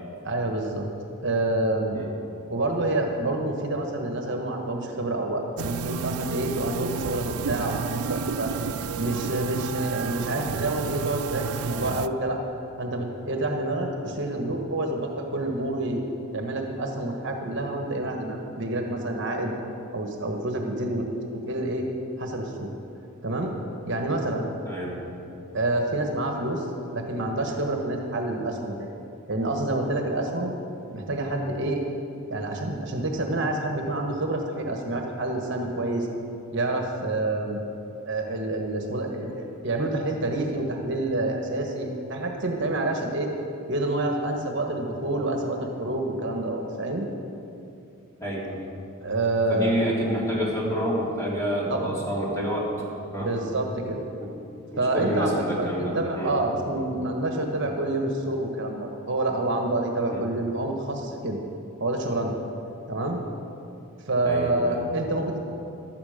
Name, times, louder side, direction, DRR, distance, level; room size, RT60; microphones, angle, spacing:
voice 1, 0.2-0.9 1.2-2.0 2.5-8.5 8.9-12.4 12.8-16.0 16.3-19.5 19.9-21.1 21.5-21.9 22.2-22.7 23.2-23.5 23.9-24.5 25.5-26.7 26.9-28.9 29.3-30.5 30.9-31.8 32.3-36.1 36.5-37.6 38.1-43.3 43.7-47.1 49.0-49.8 51.7-51.9 53.2-54.0 54.8-55.7 55.9-61.4 61.8-62.3 62.9-63.2 64.1-65.4, right 2 dB, 55° right, 2 dB, 1.3 m, -28 dB
sound 1, 5.6-12.1, right 6 dB, 85° right, 0.4 m, -31 dB
voice 2, 24.7-25.0 48.2-48.7 49.5-52.7 53.1-53.3 54.2-54.3 54.7-56.3 60.1-60.2 64.2-64.8, equal, 15° left, -6 dB, 3.2 m, -28 dB
15.5 x 12.5 x 5.2 m, 2.7 s
head